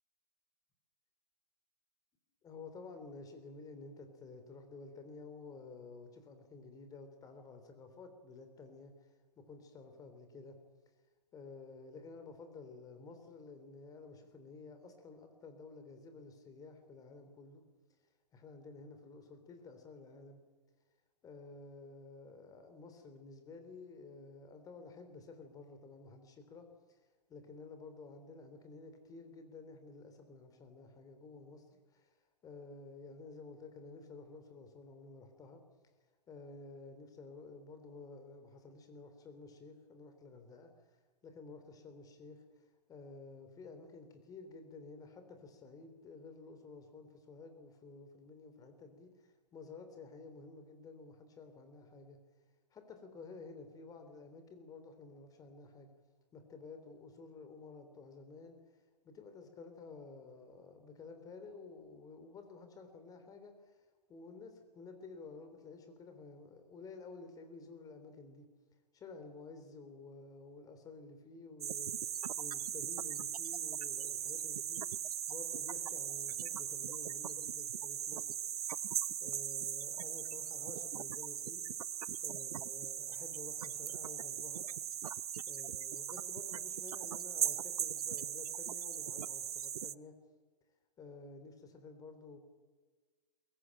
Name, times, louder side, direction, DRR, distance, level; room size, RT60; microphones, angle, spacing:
voice 1, 2.4-10.6 11.3-17.6 18.3-20.4 21.2-27.0 27.3-32.1 32.4-35.6 36.3-41.0 41.2-52.2 52.7-55.9 56.3-58.6 59.0-63.8 64.1-68.5 68.9-71.9 72.4-78.3 78.6-78.7 79.2-81.6 82.2-84.6 85.4-90.1 91.0-92.4, left 3 dB, 15° left, 7 dB, 3.5 m, -52 dB
sound 1, 71.6-89.9, right 9 dB, 60° right, 0.7 m, -39 dB
22.5 x 18.5 x 8.9 m, 1.4 s
figure-of-eight pair, 120°, 21 cm